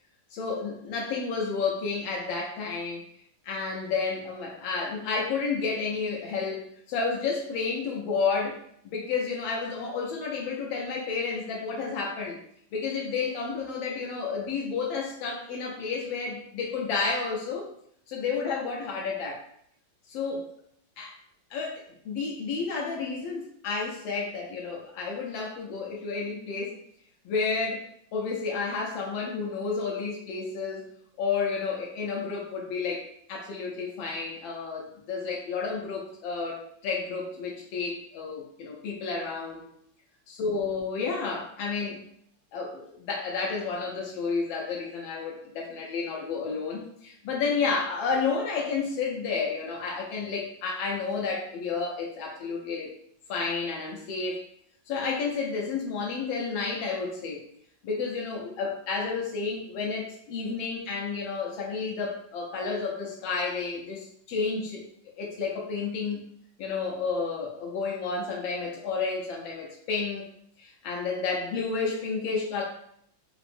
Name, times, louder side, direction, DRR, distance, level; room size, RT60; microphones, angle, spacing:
voice 1, 0.3-3.0 3.4-8.6 8.8-12.4 12.7-17.7 18.1-19.4 20.1-20.5 21.0-21.1 21.5-26.8 27.2-27.8 28.1-30.9 31.2-39.6 40.3-42.0 42.5-52.9 53.3-54.4 54.9-57.4 57.8-64.8 65.2-66.2 66.6-70.3 70.6-72.6, left 4 dB, 85° left, -1 dB, 1.4 m, -31 dB
4.8 x 2.0 x 2.5 m, 0.68 s
omnidirectional pair, 2.1 m